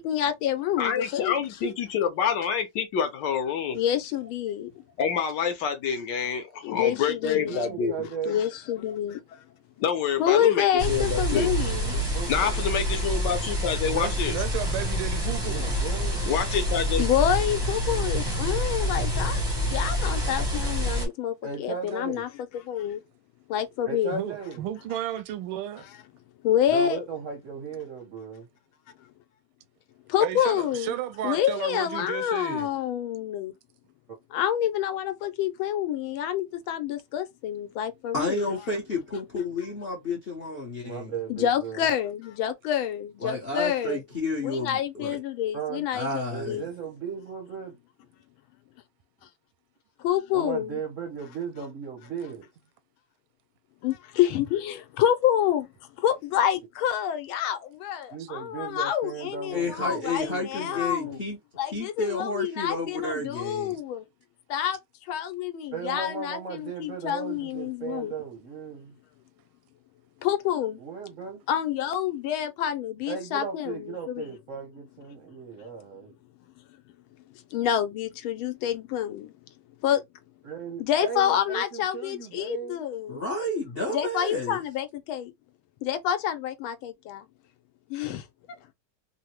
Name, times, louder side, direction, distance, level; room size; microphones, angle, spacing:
voice 1, 0.0-1.3 3.7-4.7 6.6-7.6 8.3-9.4 10.2-12.0 17.0-19.4 19.7-23.0 23.5-24.3 26.4-27.0 30.1-30.9 31.2-33.5 34.3-38.5 41.3-44.0 44.4-46.7 50.0-50.8 53.8-55.7 56.0-61.2 61.6-64.0 64.5-64.8 65.1-68.1 70.2-70.8 71.5-74.3 77.5-79.3 79.8-80.0 80.8-83.2 83.9-85.3 85.8-87.3 87.9-88.3, left 10 dB, 85° left, 1.4 m, -27 dB
voice 2, 0.8-3.8 5.0-8.1 9.8-11.5 12.3-14.4 16.2-17.0, left 7 dB, 65° left, 1.2 m, -27 dB
voice 3, 7.3-8.4 11.9-12.6 15.5-16.2 21.4-22.3 23.8-24.6 26.7-28.5 40.8-41.9 45.5-45.9 46.3-47.8 50.3-52.5 58.1-61.2 65.7-69.0 70.8-71.4 73.1-76.1 80.4-82.8, right 6 dB, 60° right, 0.8 m, -36 dB
sound 1, 10.8-21.1, equal, 20° right, 0.6 m, -27 dB
voice 4, 13.9-15.7 24.1-25.9 30.2-32.7 58.2-58.3, right 11 dB, 85° right, 1.4 m, -33 dB
voice 5, 38.1-41.1 43.2-45.2 45.9-46.6 59.5-61.4 61.7-63.8 83.1-84.6, left 2 dB, 50° left, 0.6 m, -31 dB
3.8 x 2.1 x 2.9 m
omnidirectional pair, 2.2 m